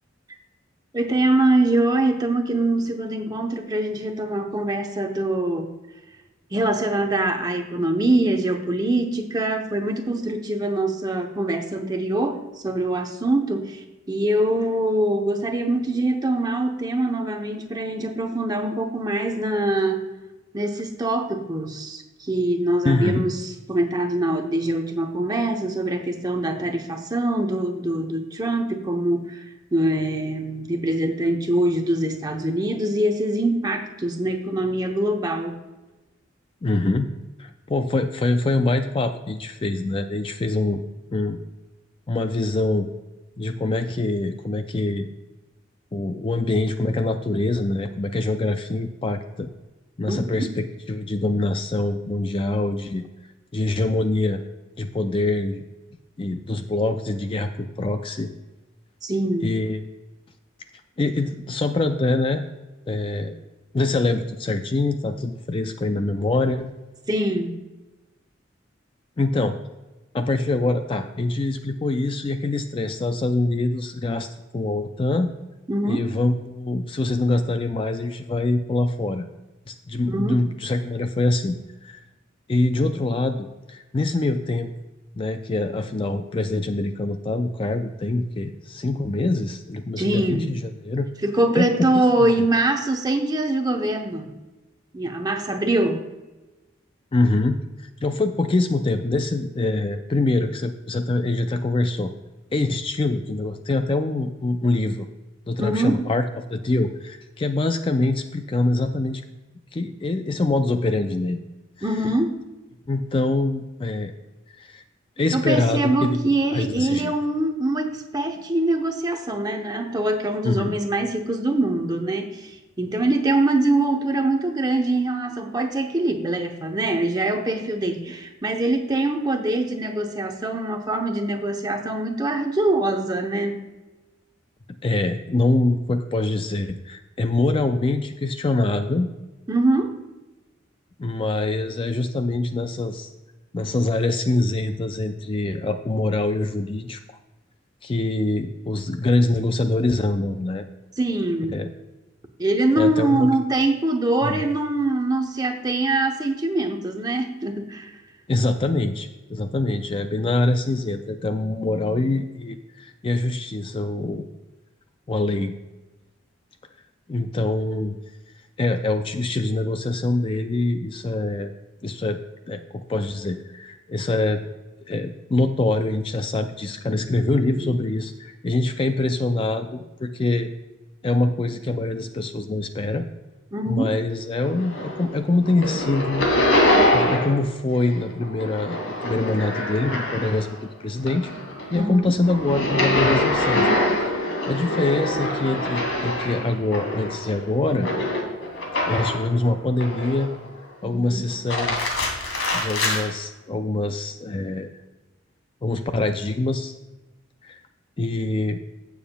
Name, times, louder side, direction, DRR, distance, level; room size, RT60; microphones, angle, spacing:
voice 1, 0.9-5.7 6.5-12.4 12.6-20.0 20.5-23.4 23.7-29.4 29.7-35.6 50.1-50.5 59.0-59.5 67.1-67.5 75.7-76.1 80.1-80.4 90.0-90.5 91.2-94.3 94.9-96.0 105.6-106.0 111.8-112.4 115.3-133.6 139.5-139.9 151.0-151.6 152.4-158.0 177.5-177.7 183.5-183.9 191.7-192.1 200.8-201.2, right 1 dB, 20° right, 4 dB, 0.8 m, -23 dB
voice 2, 22.8-23.3 36.6-37.1 37.4-40.8 41.1-41.4 42.1-42.9 43.4-45.1 45.9-49.5 50.0-53.0 53.5-54.4 54.8-55.6 56.2-58.3 59.4-59.8 61.0-62.4 62.9-63.4 63.7-66.7 69.2-69.6 70.1-75.3 75.8-79.2 79.7-82.0 82.5-84.7 85.2-91.1 91.5-92.0 92.4-92.5 97.1-102.1 102.5-105.1 105.5-106.2 106.5-109.2 109.7-111.4 111.9-112.0 112.9-114.1 114.6-114.8 115.2-116.2 116.5-117.1 120.4-120.8 134.8-139.1 141.0-143.1 143.5-147.0 147.8-150.7 151.5-151.7 152.8-153.3 154.2-154.4 158.3-164.3 165.1-165.5 167.1-168.0 168.6-171.5 171.8-172.2 172.5-174.4 174.9-180.5 181.0-183.1 183.6-186.3 186.9-191.3 191.7-193.8 194.1-197.9 198.9-200.3 200.8-201.8 202.5-204.7 205.6-206.7 207.4-207.6 208.0-208.6, left 2 dB, 25° left, 8 dB, 0.4 m, -24 dB
sound 1, 184.4-185.1 185.4-187.4 187.7-190.6 191.0-199.3 199.8-200.5 201.3-203.0, left 1 dB, 80° left, 2.2 m, -24 dB
16.0 x 7.0 x 2.2 m, 1.1 s
head